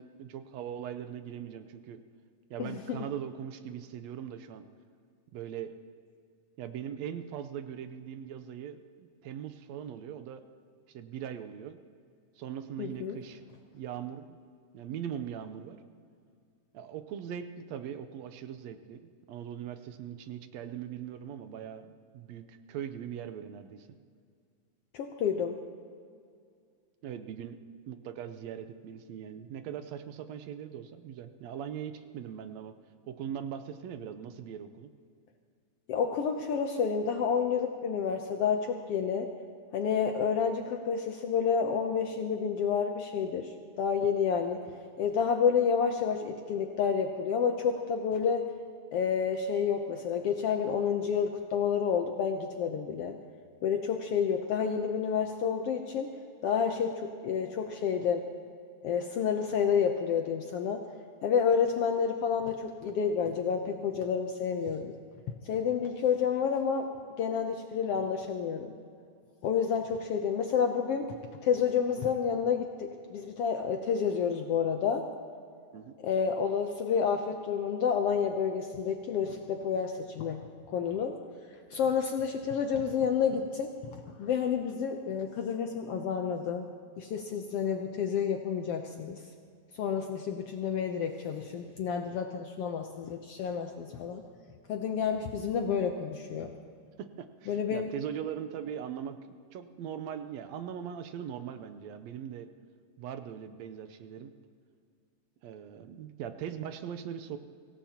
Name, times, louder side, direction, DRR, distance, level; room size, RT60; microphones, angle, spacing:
voice 1, 0.0-2.0 2.5-4.6 5.3-5.7 6.6-10.4 10.9-11.8 12.4-13.4 13.7-14.4 14.7-15.8 16.7-21.9 22.1-23.9 27.0-27.6 27.9-32.7 33.1-34.9 75.7-76.0 97.0-99.2 99.5-102.5 103.0-104.3 105.4-107.4, right 9 dB, 75° right, 10 dB, 1.8 m, -40 dB
voice 2, 2.6-3.1 12.8-13.2 24.9-25.6 35.9-39.3 39.7-44.6 45.0-48.5 48.9-53.2 53.6-56.1 56.4-58.3 58.8-60.9 61.2-64.9 65.4-66.9 67.2-68.8 69.4-71.1 71.4-75.1 76.0-80.4 80.7-81.2 81.7-86.7 87.0-89.2 89.7-94.2 94.7-96.5 97.5-97.9, left 7 dB, 75° left, 4 dB, 1.4 m, -29 dB
25.0 x 17.0 x 2.9 m, 2.3 s
omnidirectional pair, 3.5 m